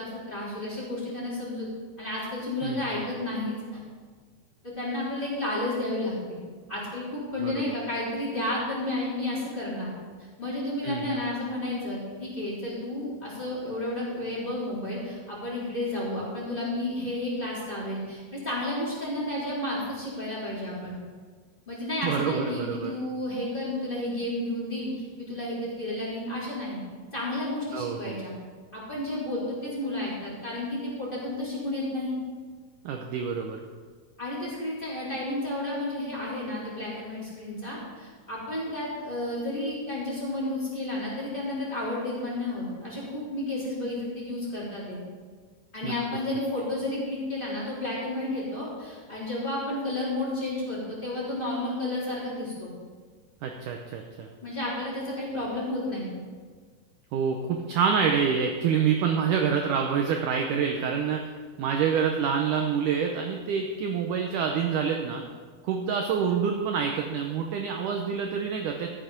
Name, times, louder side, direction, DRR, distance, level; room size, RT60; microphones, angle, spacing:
voice 1, 0.0-1.7 2.0-3.8 4.6-6.4 6.7-9.9 10.4-20.9 21.7-24.9 25.2-26.8 27.1-28.3 28.7-32.1 34.2-45.0 45.7-52.7 54.4-56.1, left 1 dB, 15° left, -8 dB, 3.5 m, -32 dB
voice 2, 2.6-3.0 7.4-7.8 10.8-11.2 22.0-22.9 27.7-28.2 32.8-33.6 45.8-45.9 53.4-54.3 57.1-61.2 61.6-65.2 65.6-68.9, right 6 dB, 80° right, 3 dB, 1.8 m, -27 dB
13.5 x 7.8 x 5.1 m, 1.6 s
omnidirectional pair, 4.6 m